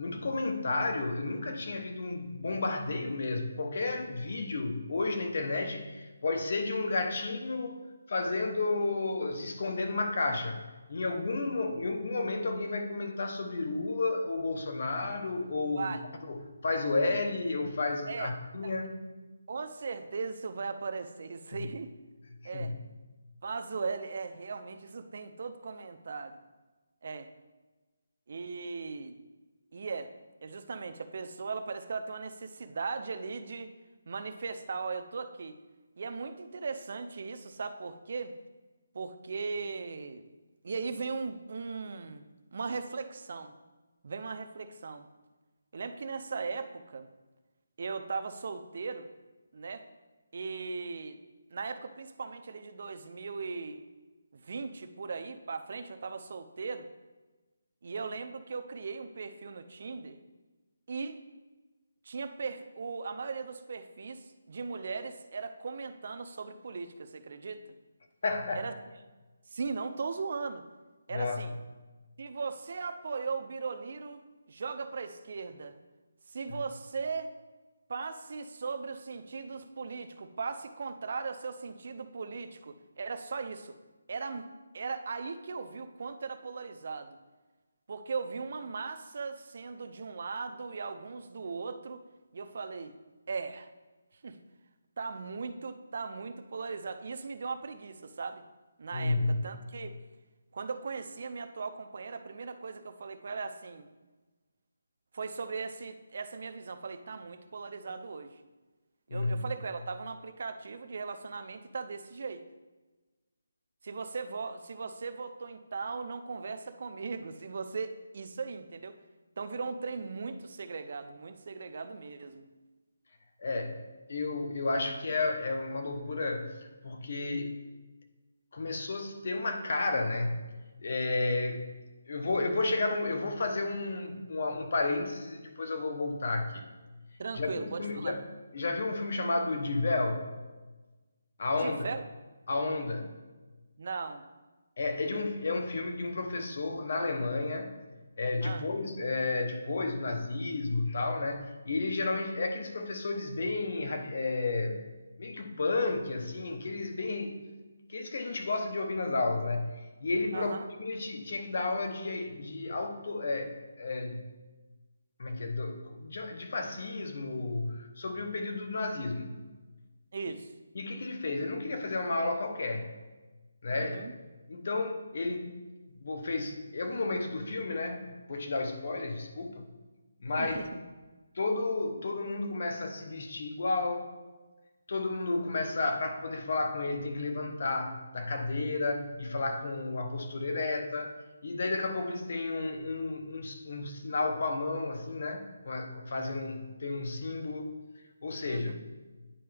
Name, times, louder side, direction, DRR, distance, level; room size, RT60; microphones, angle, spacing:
voice 1, 0.0-7.7 8.1-10.6 10.9-16.0 16.2-19.0 22.4-22.7 68.2-68.6 71.1-71.4 98.9-99.5 109.1-109.5 123.4-123.8 124.1-126.5 126.8-127.5 128.5-130.5 130.8-131.6 132.1-136.7 137.3-138.2 138.5-140.3 141.4-141.9 142.5-143.1 144.8-147.7 148.2-154.8 155.2-157.4 157.9-164.2 165.2-169.4 170.7-172.9 173.6-174.0 174.5-175.6 176.0-179.6 180.2-180.6 181.3-184.1 184.9-191.1 191.4-197.7 198.2-198.7, left 3 dB, 50° left, 5 dB, 1.0 m, -32 dB
voice 2, 19.5-21.9 22.4-22.8 23.4-26.4 27.0-27.3 28.3-29.2 29.7-30.1 30.4-33.7 34.1-35.5 36.0-38.3 38.9-40.2 40.6-42.2 42.5-43.5 44.0-45.1 45.7-47.1 47.8-49.1 49.5-49.9 50.3-51.2 51.5-53.8 54.3-56.9 57.8-60.2 60.9-61.2 62.0-67.6 68.5-68.7 69.5-70.6 71.1-71.5 72.2-74.2 74.5-75.8 76.3-77.3 77.9-83.8 84.1-87.2 87.9-92.0 92.3-93.0 93.3-93.7 94.2-94.4 95.0-98.4 98.8-100.0 100.5-103.9 105.1-108.4 109.1-112.4 113.8-118.9 119.4-122.5 137.2-138.2 141.6-142.0 143.8-144.3 148.4-148.7 160.3-160.6 170.1-170.5 173.8-174.1 180.4-180.8 198.5-198.7, right 4 dB, 50° right, 9 dB, 0.6 m, -38 dB
9.9 x 4.4 x 3.4 m, 1.2 s
hypercardioid pair, 170°, 0 cm